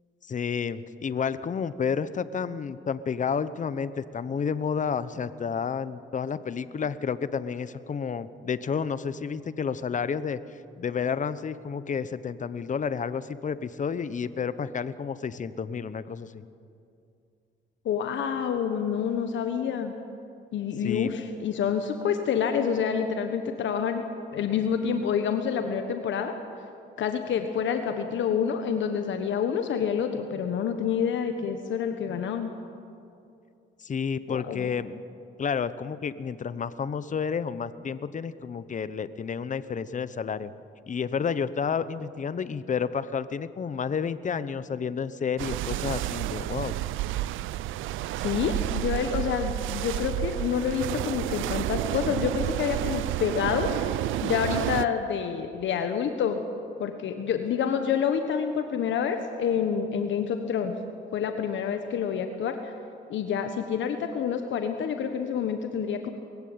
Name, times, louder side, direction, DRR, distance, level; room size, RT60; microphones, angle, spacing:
voice 1, 0.3-10.4 10.8-16.4 20.8-21.1 33.8-35.0 35.4-40.5 40.9-46.7, left 6 dB, 40° left, 15 dB, 0.9 m, -30 dB
voice 2, 17.8-19.9 20.5-24.0 24.3-26.3 27.0-32.5 34.3-34.7 48.2-53.7 54.2-56.4 56.8-60.7 61.1-62.7 63.1-66.1, left 7 dB, 70° left, 6 dB, 1.3 m, -28 dB
sound 1, 45.4-54.8, right 15 dB, 85° right, 0.5 m, -30 dB
21.0 x 15.5 x 8.7 m, 2.6 s
cardioid pair, 90°, 20 cm